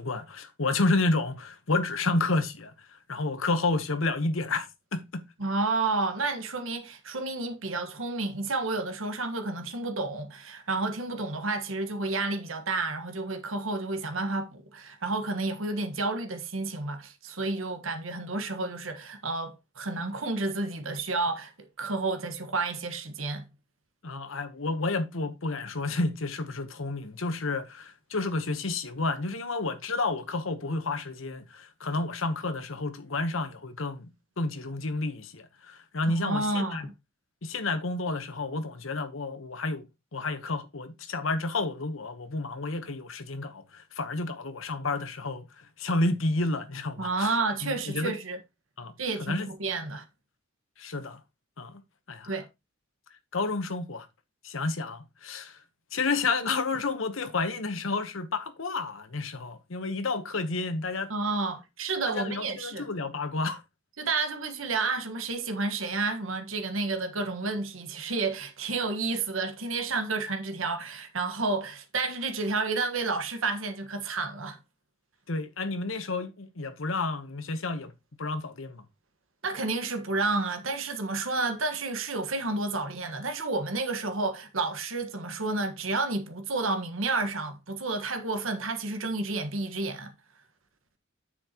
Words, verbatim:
惯，我就是那种我只上课学，然后我课后学不了一点儿。哦，那你说明说明你比较聪明。你像我有的时候上课可能听不懂，然后听不懂的话，其实就会压力比较大，然后就会课后就会想办法补，然后可能也会有点焦虑的心情吧，所以就感觉很多时候就是呃很难控制自己的，需要课后再去花一些时间。啊，哎，我我也不不敢说这这是不是聪明，就是就是个学习习惯，就是因为我知道我课后不会花时间，可能我上课的时候主观上也会更更集中精力一些。然后你像我现哦，在现在工作的时候，我总觉得我我还有我还有课，我下班之后如果我不忙，我也可以有时间搞，反而就搞得我上班的时候效率低了，你知道吗？啊，确实我觉得确实，啊，这也可能是挺普遍的。是的啊，哎呀。对。高中生活，想想，其实想想高中生活最怀念的时候是八卦啊，那时候因为一到课间，大家哦，是的，大家我们聊天就也是。聊八卦。就大家就会去聊啊，什么谁喜欢谁啊，什么这个那个的各种问题，其实也挺有意思的。天天上课传纸条，然后但是这纸条一旦被老师发现，就可惨了。对啊，你们那时候也不让，你们学校也不让早恋吗？那肯定是不让啊，但是怎么说呢？但是是有非常多早恋的。但是我们那个时候老师怎么说呢？只要你不做到明面儿上，不做的太过分，他其实睁一只眼闭一只眼。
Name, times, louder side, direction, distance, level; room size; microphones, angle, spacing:
voice 1, 0.0-2.7 3.1-4.7 4.9-5.2 24.0-34.1 34.4-36.8 37.4-39.9 40.1-47.3 47.6-48.1 48.8-48.9 49.2-49.5 50.8-51.2 51.6-51.8 52.1-52.3 53.3-54.1 54.4-55.6 55.9-61.1 62.1-63.6 75.3-77.9 78.2-78.8, left 3 dB, 80° left, 1.0 m, -30 dB
voice 2, 5.4-23.5 36.1-36.9 47.0-48.4 49.0-50.0 52.2-52.5 61.1-62.9 64.0-74.6 79.4-90.1, right 3 dB, 85° right, 1.4 m, -30 dB
8.5 x 7.2 x 2.9 m
head